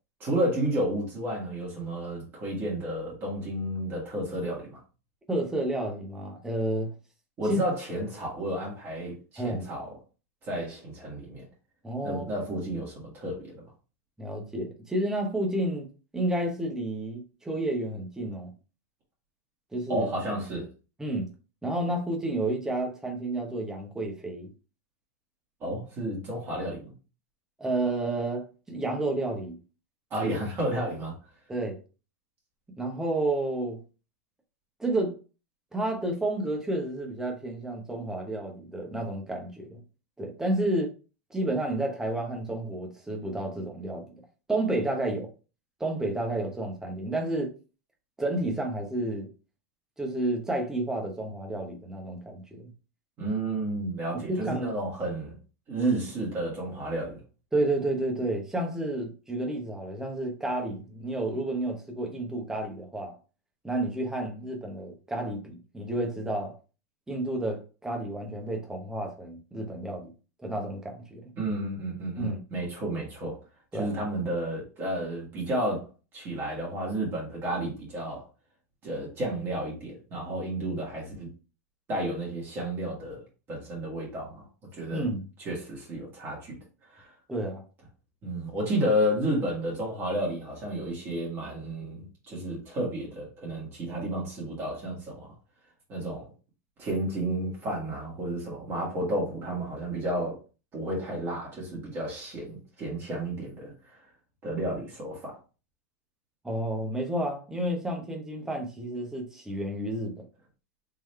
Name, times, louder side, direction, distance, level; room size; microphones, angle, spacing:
voice 1, 0.2-4.8 7.4-9.9 10.4-11.4 12.0-13.5 19.9-20.7 25.6-26.9 30.1-31.1 53.2-55.3 55.7-57.2 71.4-73.4 73.7-75.9 76.1-78.2 78.8-81.3 81.9-83.2 83.5-84.5 84.7-85.1 85.4-86.6 86.9-87.1 88.2-95.3 95.9-96.3 96.8-100.4 100.7-104.1 104.4-105.4, right 1 dB, 30° right, 1.8 m, -31 dB
voice 2, 5.3-6.9 7.5-7.6 9.4-9.7 11.8-12.3 14.2-18.5 19.7-20.1 21.0-21.3 21.6-24.5 27.6-29.6 31.5-31.8 32.8-33.8 34.8-35.2 35.7-39.8 40.2-40.9 41.3-44.1 44.5-45.3 45.8-47.5 48.2-49.3 50.0-52.7 54.1-54.7 57.5-63.1 63.6-66.5 67.1-70.1 70.4-71.3 72.2-72.4 73.7-73.9 84.9-85.2 87.3-87.6 106.4-110.3, right 1 dB, 5° right, 1.0 m, -31 dB
3.8 x 3.0 x 3.2 m
supercardioid pair, 140°, 8 cm